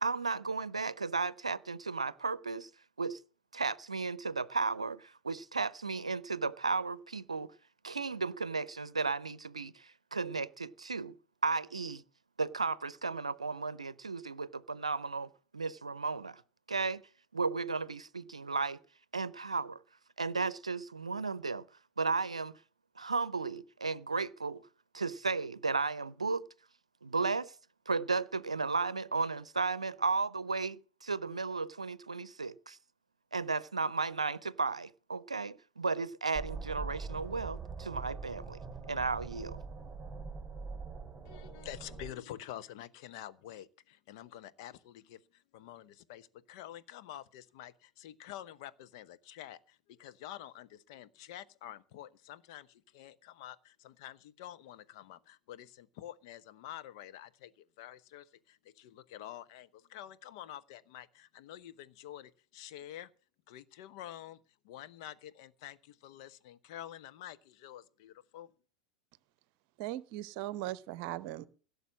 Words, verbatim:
I'm not going back because I've tapped into my purpose, which taps me into the power, which taps me into the power people, kingdom connections that I need to be connected to, that is the conference coming up on Monday and Tuesday with the phenomenal Miss Ramona, okay? Where we're going to be speaking life and power. And that's just one of them. But I am humbly and grateful to say that I am booked, blessed, productive, in alignment, on assignment, all the way till the middle of twenty twenty-six. And that's not my nine to five, okay? But it's adding generational wealth to my family, and I'll yield. That's beautiful, Charles, and I cannot wait. And I'm going to absolutely give Ramona the space. But Curlin, come off this mic. See, Curlin represents a chat because y'all don't understand. Chats are important. Sometimes you can't come up. Sometimes you don't want to come up. But it's important as a moderator. I take it very seriously that you look at all angles. Curlin, come on off that mic. I know you've enjoyed it. Share, greet to the room, one nugget, and thank you for listening. Curlin, the mic is yours, beautiful. Thank you so much for having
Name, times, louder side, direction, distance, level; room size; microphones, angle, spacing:
voice 1, 0.0-2.7 3.0-3.2 3.5-7.5 7.8-11.2 11.4-12.0 12.4-16.4 16.7-17.0 17.3-18.8 19.1-19.8 20.2-21.6 22.0-22.5 23.0-24.6 24.9-26.4 27.0-27.5 27.9-32.8 33.3-38.6 38.9-39.6, right 4 dB, 80° right, 0.6 m, -34 dB
sound 1, 36.3-42.1, right 4 dB, 5° right, 3.6 m, -43 dB
voice 2, 41.2-63.1 63.5-68.5, left 12 dB, 50° left, 0.9 m, -48 dB
voice 3, 69.8-71.5, right 15 dB, 45° right, 0.9 m, -38 dB
16.5 x 6.9 x 7.4 m
figure-of-eight pair, 90°, 3 cm